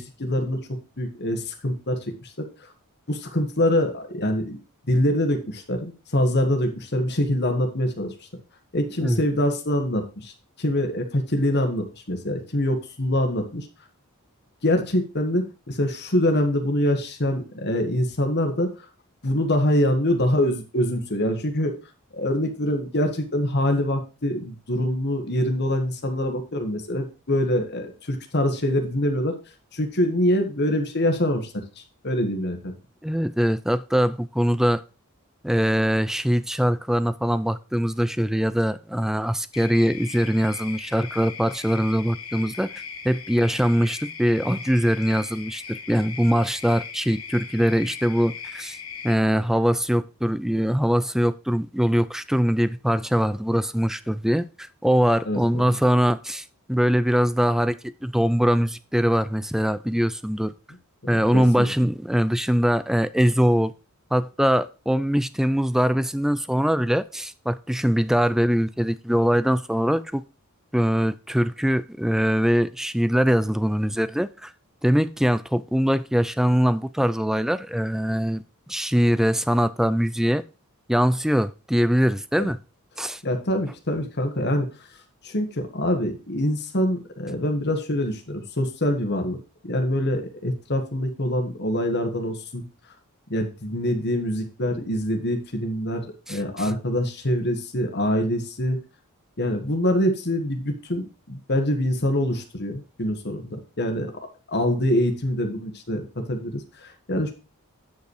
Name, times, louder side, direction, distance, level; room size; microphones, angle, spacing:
voice 1, 0.0-2.5 3.1-4.6 4.9-8.1 8.7-10.3 10.6-13.7 14.6-18.7 19.2-21.8 22.1-29.4 29.7-31.5 32.0-32.7 55.2-55.8 61.0-61.7 82.4-82.5 83.2-84.7 85.2-89.4 89.6-92.6 93.3-96.0 96.3-98.8 99.4-104.1 104.5-107.3, left 1 dB, 50° left, 1.7 m, -25 dB
voice 2, 33.0-34.8 35.4-42.7 43.0-48.8 49.0-57.8 58.0-60.5 61.1-63.7 64.1-70.2 70.7-74.5 74.8-78.4 78.7-80.4 80.9-82.6 83.0-83.2 96.3-96.7, equal, ahead, 0.4 m, -22 dB
sound 1, 39.5-49.2, left 6 dB, 70° left, 1.7 m, -39 dB
9.1 x 5.4 x 4.8 m
head